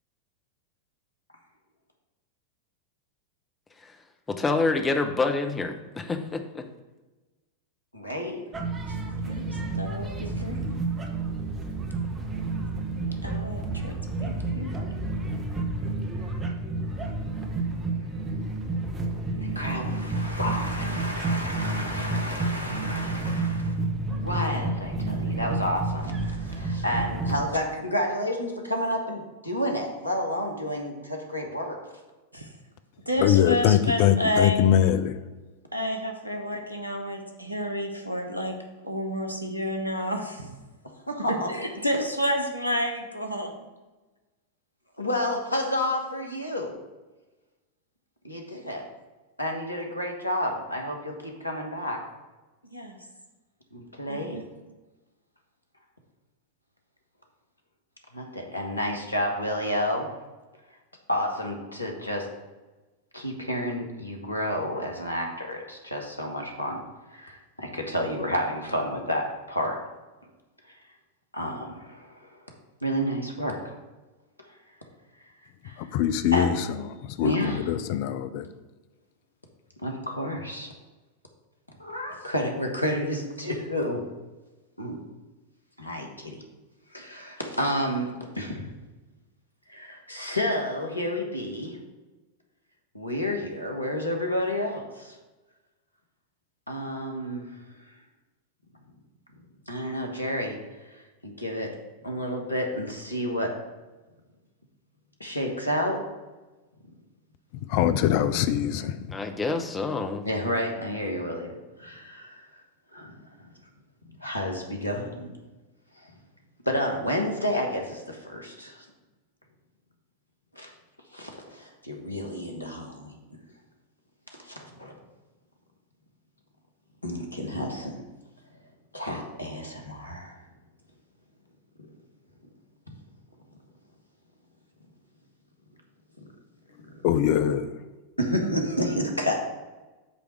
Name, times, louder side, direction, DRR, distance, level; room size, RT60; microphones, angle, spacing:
voice 1, 4.3-6.6 109.1-110.2, left 3 dB, 15° left, 5 dB, 0.8 m, -27 dB
voice 2, 7.9-8.4 19.3-23.8 24.1-31.8 41.1-41.7 45.0-46.8 48.2-48.8 49.4-52.0 53.7-54.4 58.1-60.1 61.1-62.3 63.1-66.8 67.1-69.8 70.6-70.8 71.3-72.4 72.8-73.8 75.6-75.9 76.3-76.5 77.2-77.7 79.8-80.7 81.8-84.0 84.8-85.0 85.8-86.4 86.9-88.7 89.7-91.8 92.9-95.2 96.7-97.6 99.7-100.6 100.9-101.7 102.0-103.5 105.2-106.0 110.2-112.6 112.9-113.1 114.2-115.3 116.0-116.1 116.6-118.8 120.5-120.7 121.1-123.2 124.3-124.9 127.0-127.9 128.9-130.4 132.9-133.0 138.2-139.4, equal, 85° left, 2 dB, 1.3 m, -30 dB
sound 1, 8.5-27.5, right 2 dB, 20° right, 1.1 m, -30 dB
voice 3, 9.3-10.8 13.2-14.0 14.2-14.7 32.3-32.5 33.1-34.6 35.7-38.6 38.8-40.5 41.3-43.5 52.7-53.0 54.1-54.5, equal, 90° right, 3 dB, 1.0 m, -30 dB
voice 4, 33.2-35.2 75.8-76.5 76.9-78.5 107.7-109.1 137.0-137.7, left 10 dB, 45° left, 12 dB, 0.5 m, -23 dB
8.3 x 3.4 x 6.3 m, 1.2 s
figure-of-eight pair, 90°, 0 cm